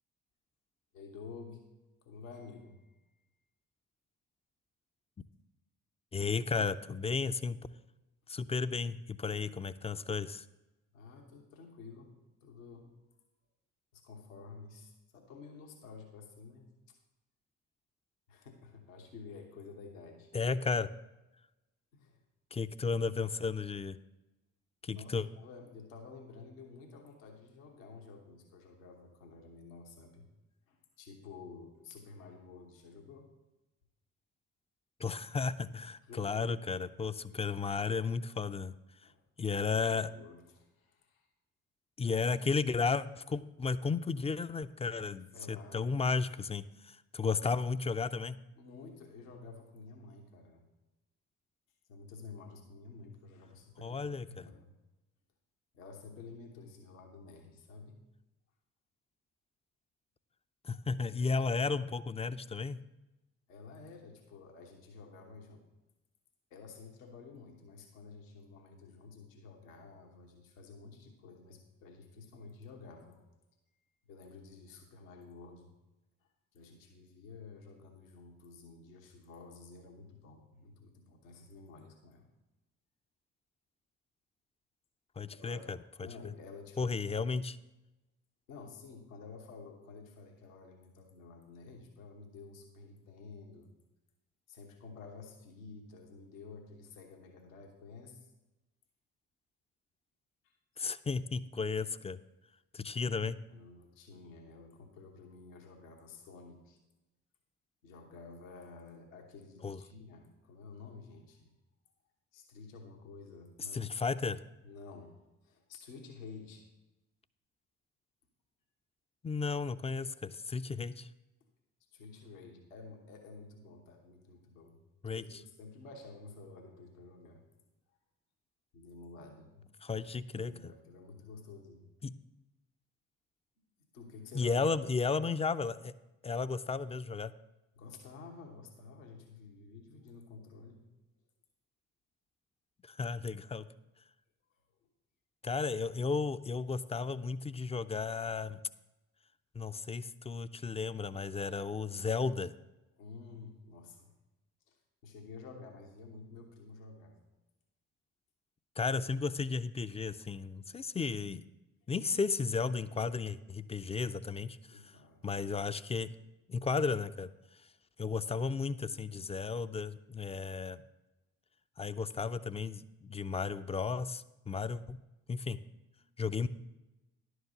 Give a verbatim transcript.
E aí, Doug, como vai, amigo? E aí, cara, tô bem, assim, pô, super bem. E por aí, como é que estão as coisas? Ah, tudo tranquilo, tudo os conformes. Só tô meio nostálgico assim, né? Acho que é coisa da idade. É, cara, o que que tu anda pensando de... que que Nossa, eu tu... tava, eu tava lembrando e deu muita vontade de jogar uns joguinhos que eu jogava quando eu era menor, sabe? Tipo Super Mario World, já jogou? Claro, cara, pô, Super Mario é muito foda, né? E Super Mario era... World. E era aquele gráfico, mas como podia, né, cara, ser tão Ah, mágico, assim. Tu gostava muito de jogar também? muito. Eu jogava com minha mãe, cara. Tenho muitas memórias com minha mãe, porque eu jogava Super Mario Olha, com cara. ela. Ela sempre alimentou esse meu lado nerd, sabe? E ela era um pouco nerd também? Ela era, tipo, a gente jogava junto. Ela sempre trabalhou muito, mas quando a gente tinha os momentos juntos, a gente jogava, a gente fazia um monte de coisa, mas a gente principalmente jogava. Eu lembro de Super Mario World, que a gente vivia jogando juntos em dias chuvosos e era muito bom, muito, muito bom ter essas memórias com ela. Pode crer, Ela, cara, pode não, crer. ela, Porra, e tipo, realmente... não, sim, quando ela falou, quando eu te falei que ela alimentava o meu lado nerd, tipo, ela me deu um Super Nintendo, sempre comprava as fitas, me deu aquele Sega Mega Drive, conhece? Sim, conheço, cara. Tu tinha também? Eu tinha, ela comprou pra mim, eu jogava Sonic, jogava aquele que Pô, tinha, como é o nome, gente? Street alguma coisa? Street Não, Fighter? não. Street Rage. Não, não conheço, cara. Street Hate. Street Rage. É, mu- é, é muito bom, tá? Muito, muito bom. Eu, eu Rage. sempre baixava no celular depois pra jogar, emulado. Pode crer, cara. Era, era muito gostoso. E, E tu, o que que você e ela, jogava? e ela manjava, ela, ela gostava mesmo de jogar. Gostava, gostava, a gente vivia dividindo o controle. Ah, legal. Cara, eu, eu, eu gostava muito de jogar. Não sei se tu te lembra, mas era o Zelda. Hum, nossa. Não cheguei a jogar, mas via muito meu primo jogar. Cara, eu sempre gostei de R P G, assim. Não sei se. Nem sei se Zelda enquadra em R P G exatamente, Enquadra. mas eu acho que enquadra, né, cara? Eu gostava muito, assim, de Zelda. é, Aí gostava também de Mario Bros. Mario, enfim. Joguei.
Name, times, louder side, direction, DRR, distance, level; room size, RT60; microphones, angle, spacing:
voice 1, 0.9-1.6 2.0-3.0 10.9-12.1 12.4-12.9 13.9-16.9 18.3-20.3 21.9-22.2 24.9-30.3 30.7-33.3 36.0-36.5 37.3-37.5 39.0-39.2 39.6-41.3 45.1-46.0 48.6-50.7 51.9-54.7 55.7-58.0 61.1-61.8 63.5-65.6 66.5-73.3 74.1-75.7 76.5-82.3 85.3-85.6 86.0-87.2 88.5-93.7 94.5-98.3 100.4-100.6 103.0-106.8 107.8-111.5 112.3-113.9 114.6-115.1 115.4-116.7 121.9-124.8 125.1-127.4 128.7-129.7 130.0-131.9 133.9-134.7 137.7-140.8 144.5-144.6 153.0-154.1 154.7-157.2 164.7-165.4, left 4 dB, 85° left, 1 dB, 1.1 m, -51 dB
voice 2, 6.1-7.6 8.3-10.4 20.3-20.9 22.5-24.0 24.8-25.3 35.0-38.8 39.4-40.1 42.0-48.4 53.8-54.5 60.6-62.8 85.2-85.8 86.8-87.6 100.8-102.2 102.7-103.4 109.6-109.8 113.7-114.4 119.2-121.1 125.0-125.2 129.8-130.5 132.0-132.1 134.3-135.9 136.2-137.3 142.8-143.7 145.4-148.6 149.6-152.5 158.8-161.4 161.9-164.8 165.2-166.1 166.5-167.3 168.0-170.8 171.8-175.0 175.3-175.6 176.2-176.5, left 4 dB, 15° left, 14 dB, 0.4 m, -34 dB
11.0 x 4.8 x 6.6 m, 1.0 s
hypercardioid pair, 45°, 39 cm